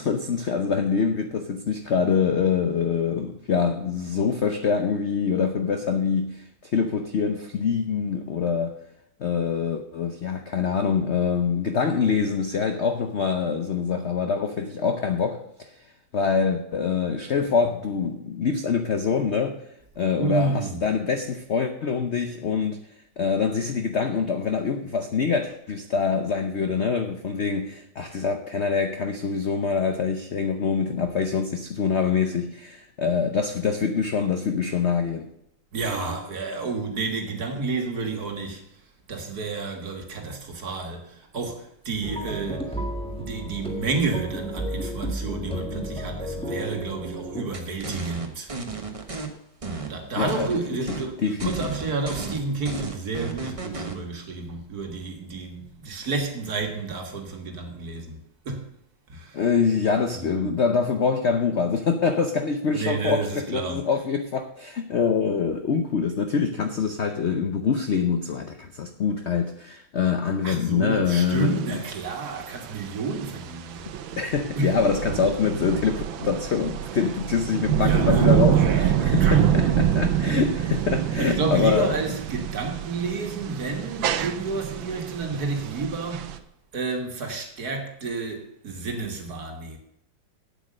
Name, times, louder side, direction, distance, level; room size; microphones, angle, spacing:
voice 1, 0.0-8.7 9.2-15.7 16.1-19.6 20.0-22.8 23.2-35.3 50.2-51.7 59.3-71.8 74.2-81.9, left 6 dB, 60° left, 0.7 m, -25 dB
voice 2, 20.2-21.0 35.7-38.6 39.1-42.8 43.2-48.5 49.9-58.7 59.1-59.5 60.1-60.5 62.7-64.0 70.4-73.8 74.5-74.8 77.8-79.6 81.2-86.4 86.7-89.8, right 4 dB, 55° right, 2.1 m, -30 dB
sound 1, 42.0-47.4, equal, 5° left, 1.1 m, -32 dB
sound 2, 47.5-49.3 49.6-50.6 50.9-51.1 51.4-54.0, right 4 dB, 25° right, 0.9 m, -33 dB
sound 3, 71.1-86.4, right 10 dB, 85° right, 1.5 m, -26 dB
8.3 x 8.1 x 6.4 m
omnidirectional pair, 2.1 m